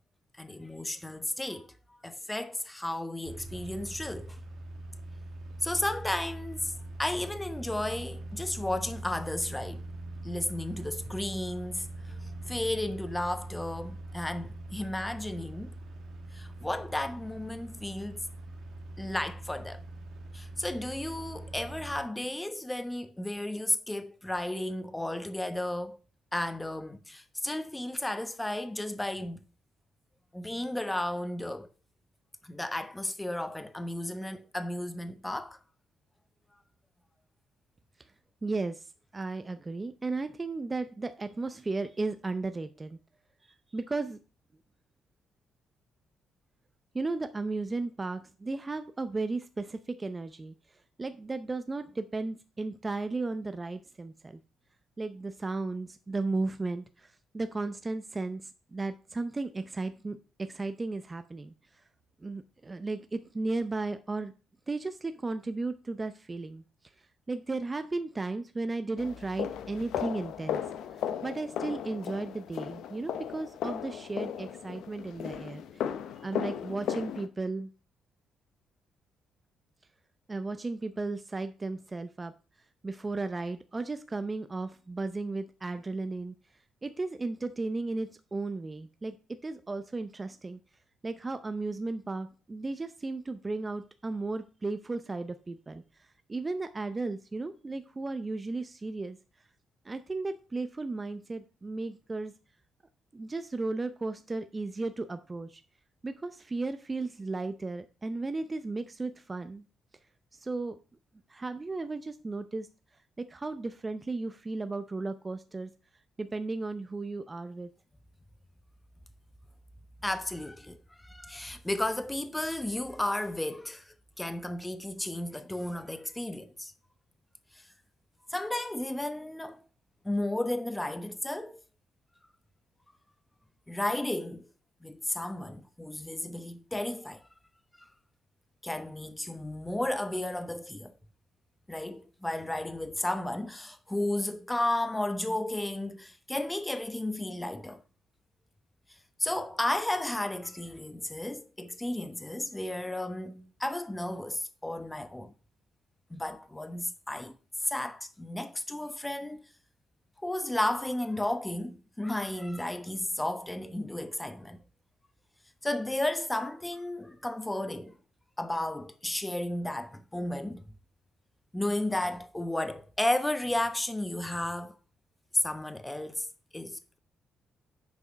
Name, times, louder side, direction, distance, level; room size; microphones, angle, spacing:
voice 1, 0.4-1.7 2.0-4.4 5.6-6.7 7.0-9.8 10.2-15.7 16.3-18.2 19.0-19.8 20.3-26.0 26.3-29.4 30.3-31.7 32.4-35.6 120.0-126.7 127.5-127.6 128.3-129.6 130.0-131.6 133.7-134.5 134.8-137.2 137.8-137.9 138.6-141.0 141.7-147.8 149.2-155.3 156.1-157.4 157.6-159.4 160.2-164.6 165.6-167.9 168.4-170.7 171.5-174.8 175.3-176.3 176.5-177.0, left 1 dB, 10° left, 0.9 m, -33 dB
sound 1, 3.3-22.0, right 1 dB, 65° right, 1.2 m, -42 dB
voice 2, 38.4-38.9 39.1-43.0 43.7-44.2 46.9-50.5 51.0-54.4 55.0-61.5 62.2-64.3 64.7-66.6 67.3-70.6 71.2-75.8 76.2-77.7 80.3-82.3 82.8-86.3 86.8-90.6 91.0-95.8 96.3-99.2 99.8-102.3 103.1-105.6 106.0-109.6 110.3-110.8 111.3-112.7 113.2-115.7 116.2-117.7, right 3 dB, 25° right, 0.6 m, -35 dB
sound 2, 69.0-77.3, left 9 dB, 80° left, 0.7 m, -36 dB
6.9 x 4.8 x 6.1 m
cardioid pair, 90°, 0 cm